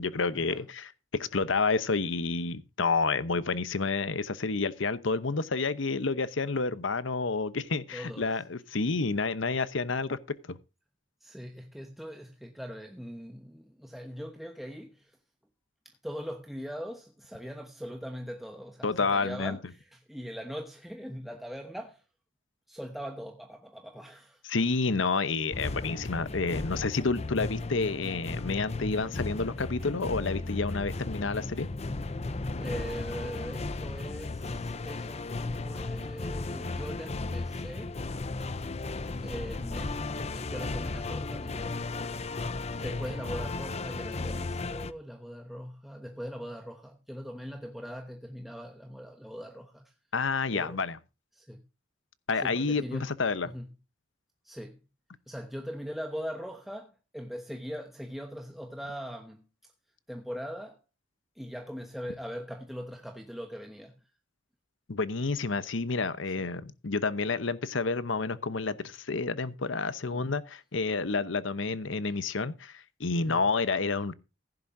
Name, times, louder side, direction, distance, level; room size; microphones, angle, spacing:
voice 1, 0.0-10.6 18.8-19.6 24.4-31.7 50.1-51.0 52.3-53.5 64.9-74.1, left 4 dB, 75° left, 0.9 m, -29 dB
voice 2, 7.9-8.3 11.2-15.2 15.8-22.0 22.7-24.4 32.5-37.9 39.2-40.0 40.3-41.9 42.8-49.9 50.5-50.8 51.3-51.6 52.3-53.1 53.4-53.7 54.4-54.8 55.3-59.4 60.1-60.8 61.4-64.0 70.1-70.2 73.3-73.4, equal, ahead, 1.0 m, -41 dB
sound 1, 25.5-44.9, left 3 dB, 35° left, 0.6 m, -35 dB
15.5 x 11.0 x 2.7 m
head